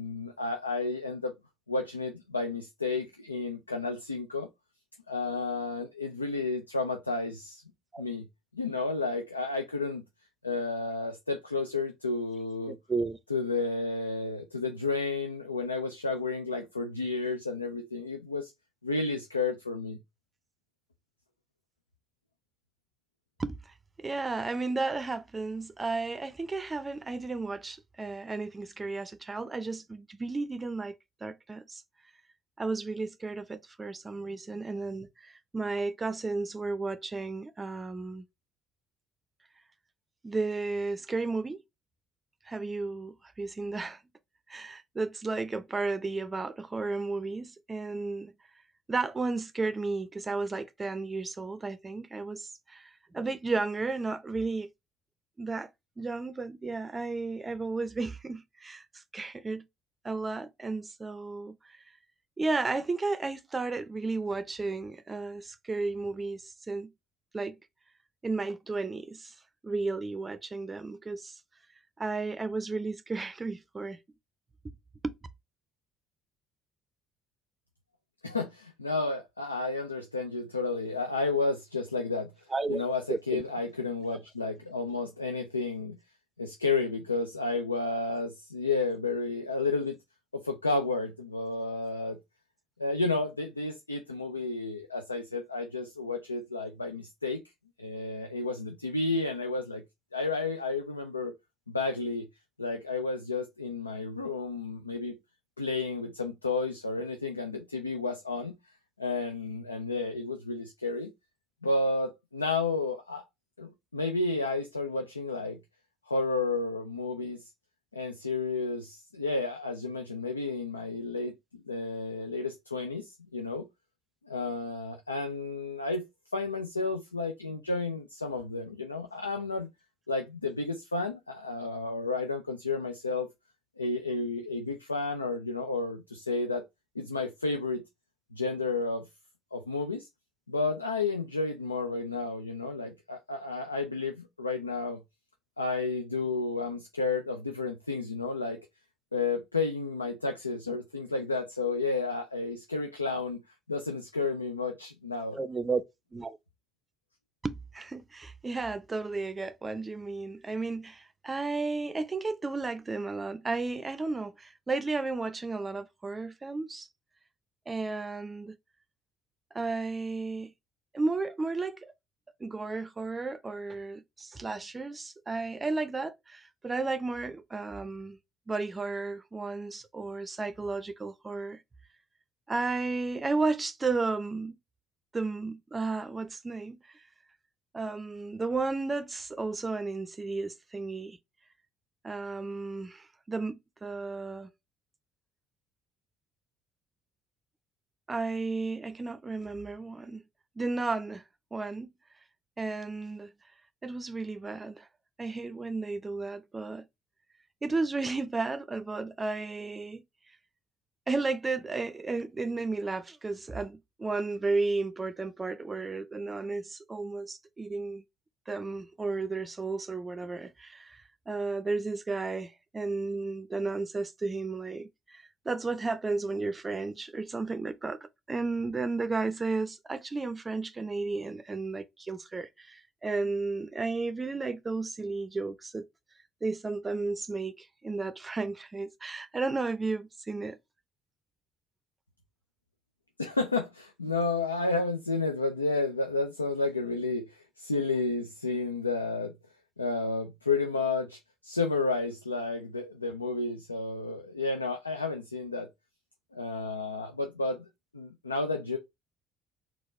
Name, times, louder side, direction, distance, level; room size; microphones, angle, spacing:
voice 1, 0.0-1.3 1.7-4.5 5.1-7.6 8.0-8.3 8.5-10.0 10.4-12.8 13.3-18.5 18.8-20.0 78.2-82.3 82.7-86.0 86.4-90.0 90.3-92.2 92.8-97.4 97.8-99.8 100.1-101.3 101.7-102.3 102.6-105.2 105.6-108.5 109.0-111.1 111.6-113.2 113.6-115.6 116.1-117.5 117.9-123.7 124.3-126.0 126.3-129.7 130.1-133.3 133.8-136.6 137.0-137.8 138.3-139.1 139.5-140.1 140.5-145.0 145.6-148.6 149.1-153.4 153.7-155.4 243.2-249.3 249.8-255.7 256.3-257.7 257.9-258.8, left 3 dB, 90° left, 0.3 m, -31 dB
voice 2, 12.7-13.2 23.4-23.6 24.0-30.9 31.2-31.8 32.6-38.2 40.2-41.6 42.5-44.0 44.5-48.3 48.9-54.7 55.4-55.7 56.0-59.7 60.0-61.8 62.4-66.9 67.3-67.6 68.2-69.3 69.6-71.4 72.0-74.0 75.0-75.1 82.5-83.4 155.3-155.8 156.1-156.4 157.4-166.9 167.7-168.6 169.5-170.5 170.9-171.9 172.4-178.2 178.5-181.6 182.5-184.6 185.1-186.8 187.7-191.2 192.0-194.5 198.1-200.2 200.6-201.2 201.5-201.9 202.6-203.3 203.8-204.9 205.2-206.9 207.6-210.0 211.1-218.0 218.5-235.8 236.4-240.6, right 3 dB, 25° right, 0.5 m, -33 dB
3.9 x 2.3 x 3.0 m
figure-of-eight pair, 55°, 0 cm